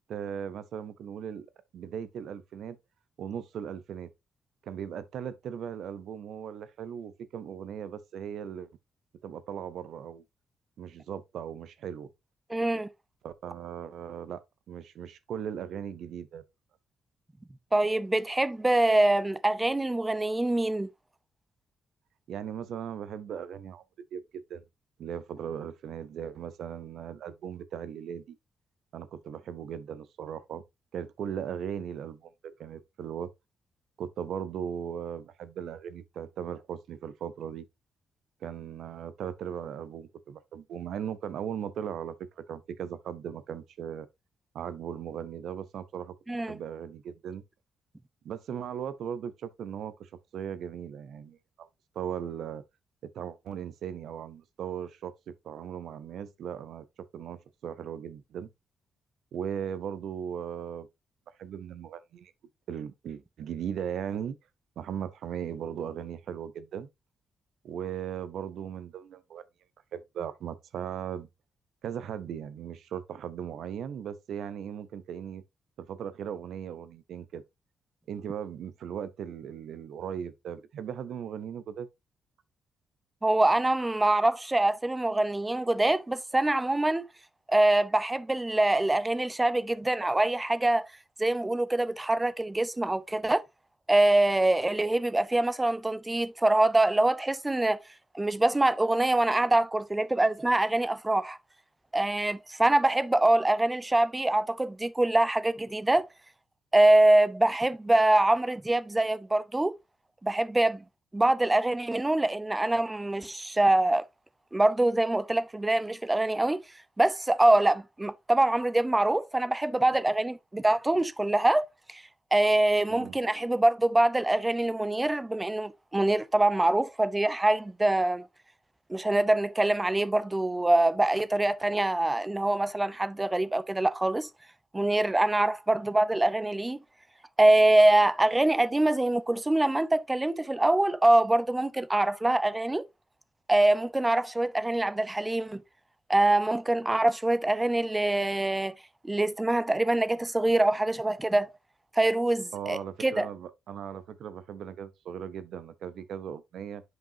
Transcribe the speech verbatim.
مثلًا ممكن نقول ال بداية الألفينات ونُص الألفينات، كان بيبقى تلات أرباع الألبوم هو اللي حلو، وفي كام أغنية بس هي اللي بتبقى طالعة برّه أو مش ضابطة أو مش حلوة. إمم. ف لأ، مش مش كل الأغاني الجديدة. طيب بتحب آمم، أغاني المغنيين مين؟ يعني مثلًا أنا باحب أغاني عمرو دياب جدًا، اللي هي فترة الألفينات، زي مثلًا الألبوم بتاع الليلة دي، أنا كنت باحبه جدًا الصراحة، كانت كل أغاني الألبوم ده كانت حلوة. كنت برضه باحب الأغاني بتاعة تامر حسني في الفترة دي، كان تلات أرباع الألبوم كنت باحبه، مع إنه كان أول ما طلع على فكرة كان في كذا حد ما كانش عاجبه المغني ده، بس أنا بصراحة كنت إمم. باحب أغانيه جدًا. بس مع الوقت برضه اكتشفت إن هو كشخصية جميلة يعني، على مستوى ال التعامل الإنساني أو على المستوى الشخصي في تعامله مع الناس، لأ أنا اكتشفت إن هو شخصية حلوة جدًا. وبرضه باحب من المغنيين ال الجديدة يعني محمد حماقي برضه أغانيه حلوة جدًا. وبرضه من ضمن المغنيين باحب أحمد سعد، كذا حد يعني مش شرط حد معين، بس يعني إيه ممكن تلاقيني في الفترة الأخيرة أغنية أغنيتين كده. أنتِ بقى في الوقت ال ال القريب ده بتحبي حد من المغنيين الجداد؟ هو أنا ما أعرفش أسامي مغنيين جداد، بس أنا عمومًا آآ باحب ال الأغاني الشعبي جدًا، أو أي حاجة زي ما بيقولوا كده بتحرّك الجسم أو كده، آآ اللي هي بيبقى فيها مثلًا تنطيط، فرهدة، اللي هو تحس إن مش باسمع الأغنية وأنا قاعدة على الكرسي، اللي هي بتبقى اسمها أغاني أفراح. آآ فأنا باحب آه الأغاني الشعبي، أعتقد دي كلّها حاجات جديدة. آآ باحب عمرو دياب زيّك برضه، باحب بعض الأغاني منّه، لإن أنا مش برضه زي ما قُلت لك في البداية ما ليش في الأغاني أوي، بس آه لأ م طبعًا عمرو دياب معروف، فأنا باحب بعض الأغاني بتاعته مش كلّها. آآ إمم. ممكن أحب برضه بعض الأغاني لمنير، بما إنه منير طبعًا معروف، فدي حد مش هنقدر نتكلّم عليه برضه بأي طريقة تانية إن هو مثلًا حد غريب أو كده، لأ خالص. منير أنا أعرف برضه بعض الأغاني ليه. آآ أغاني قديمة زي أم كلثوم لمّا أنت اتكلّمت في الأول، آه برضه ممكن أعرف لها أغاني، آآ ممكن أعرف شوية أغاني لعبد الحليم، آآ ممكن أعرف شوية أغاني ل اللي اسمها تقريبًا نجاة الصغيرة أو حاجة شبه كده، فيروز، آه، آآ على فكرة كده. أنا ب أنا على فكرة باحب نجاة الصغيرة جدًا، كان في كذا أغنية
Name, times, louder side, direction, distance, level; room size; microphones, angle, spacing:
voice 1, 0.1-1.5 1.7-2.8 3.2-4.1 4.6-8.7 9.2-10.2 10.8-12.1 13.2-14.4 14.7-16.4 22.3-23.8 24.1-24.6 25.0-28.4 28.9-30.6 30.9-32.3 32.6-33.3 34.0-37.6 38.4-42.1 42.5-44.1 44.5-47.4 48.2-51.7 51.9-52.6 53.1-56.9 57.1-58.5 59.3-60.9 61.4-62.3 62.7-64.3 64.8-66.9 67.6-69.4 69.9-71.3 71.8-75.4 75.8-77.4 78.1-81.9 122.9-123.1 152.5-156.8, right 8 dB, 75° right, 0.6 m, -38 dB
voice 2, 12.5-12.9 17.7-20.9 46.3-46.6 83.2-87.1 87.5-90.9 91.2-93.4 93.9-97.8 98.1-101.4 101.9-106.1 106.7-109.7 110.2-110.8 111.1-114.0 114.5-116.6 117.0-122.0 122.3-128.3 128.9-134.3 134.7-136.8 137.4-142.8 143.5-145.6 146.1-148.7 149.0-151.5 151.9-153.3, right 2 dB, 15° right, 0.6 m, -24 dB
7.7 x 5.4 x 2.7 m
supercardioid pair, 60°, 0 cm